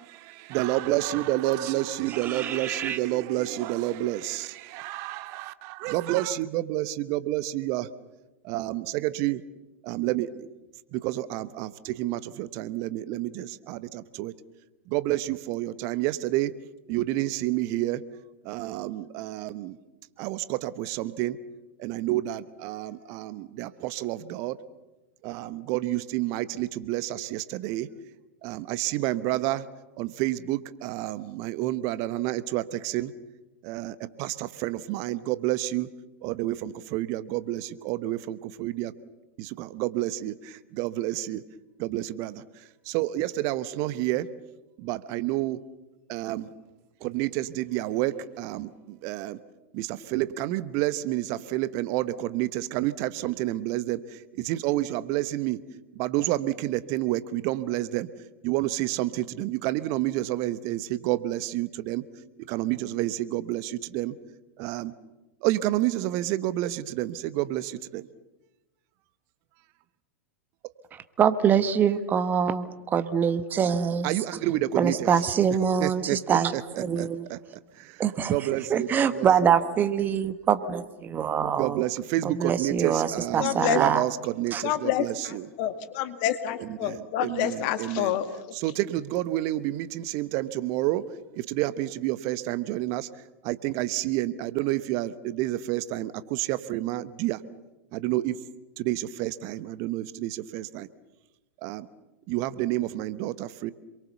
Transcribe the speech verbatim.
The Lord bless you, the Lord bless you, the Lord bless you, the Lord bless you, the Lord bless. God bless you, God bless you, God bless you. You are um, Secretary. Um, let me, because I've, I've taken much of your time, let me let me just add it up to it. God bless you for your time. Yesterday, you didn't see me here. Um, um, I was caught up with something, and I know that um, um, the apostle of God, um, God used him mightily to bless us yesterday. Um, I see my brother on Facebook, um, my own brother Nana Etua texting, uh, a pastor friend of mine. God bless you all the way from Koforidua. God bless you all the way from Koforidua. God bless you. God bless you. God bless you, brother. So yesterday I was not here, but I know um, coordinators did their work. Um, uh, Mister Philip, can we bless Minister Philip and all the coordinators? Can we type something and bless them? It seems always you are blessing me, but those who are making the thing work, we don't bless them. You want to say something to them. You can even unmute yourself and, and say God bless you to them. You can unmute yourself and say God bless you to them. Um, or you can unmute yourself and say God bless you to them. Say God bless you to them. God bless you all, coordinators. Are you angry with the coordinators? Mister Simon, Sister Anthony. God bless you. Brother Philip, God bless you all. God bless you. Facebook God bless coordinators, you all, Sister uh, Sarah. Coordinators, God bless you. God bless us all. God bless us all. So take note, God willing, we'll be meeting same time tomorrow. If today happens to be your first time joining us, I think I see, and I don't know if you are, this is the first time, Akusia Frema Dia. I don't know if today is your first time. I don't know if today is your first time. Uh, you have the name of my daughter, Free.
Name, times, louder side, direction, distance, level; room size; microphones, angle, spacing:
voice 1, 0.0-7.9 8.4-9.4 9.8-10.5 10.9-14.3 14.9-16.5 16.9-18.0 18.4-19.8 20.2-21.4 21.8-24.6 25.2-27.9 28.4-29.7 30.0-33.1 33.6-35.9 36.2-38.9 39.4-41.4 41.8-42.4 42.9-44.3 44.8-45.6 46.1-46.5 47.0-49.4 49.7-54.0 54.4-55.6 56.0-58.1 58.4-62.0 62.5-64.1 64.6-64.9 65.4-68.1 74.0-75.1 75.8-76.6 77.0-77.4 77.8-78.0 78.3-79.3 81.5-85.5 86.6-88.1 88.5-91.0 91.3-93.1 93.4-97.4 97.9-98.4 98.8-100.9 101.6-101.9 102.3-103.7, right 15 dB, 45° right, 1.0 m, -29 dB
voice 2, 2.1-3.0 70.9-74.1 74.7-77.3 78.0-81.8 82.2-84.0 84.5-84.6, right 7 dB, 25° right, 1.3 m, -25 dB
voice 3, 83.4-83.8 84.6-88.4, left 11 dB, 45° left, 2.0 m, -28 dB
27.5 x 23.0 x 7.0 m
figure-of-eight pair, 90°, 7 cm